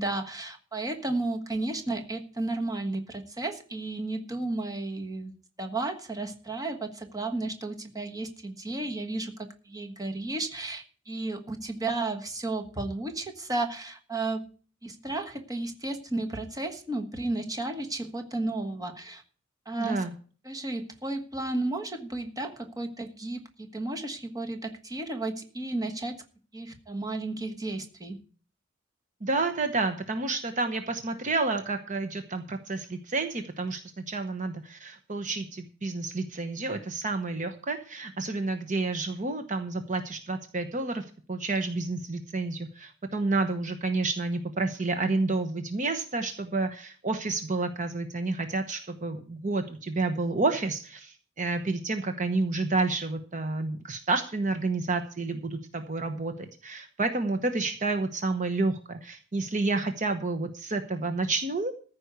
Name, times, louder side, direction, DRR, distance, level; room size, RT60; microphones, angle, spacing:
voice 1, 0.0-14.4 14.8-19.2 19.6-20.0 20.4-26.2 26.5-28.2, right 2 dB, 20° right, 5 dB, 1.4 m, -33 dB
voice 2, 19.7-20.1 29.2-61.7, right 3 dB, 40° right, 7 dB, 1.0 m, -30 dB
14.5 x 5.3 x 8.1 m, 0.41 s
head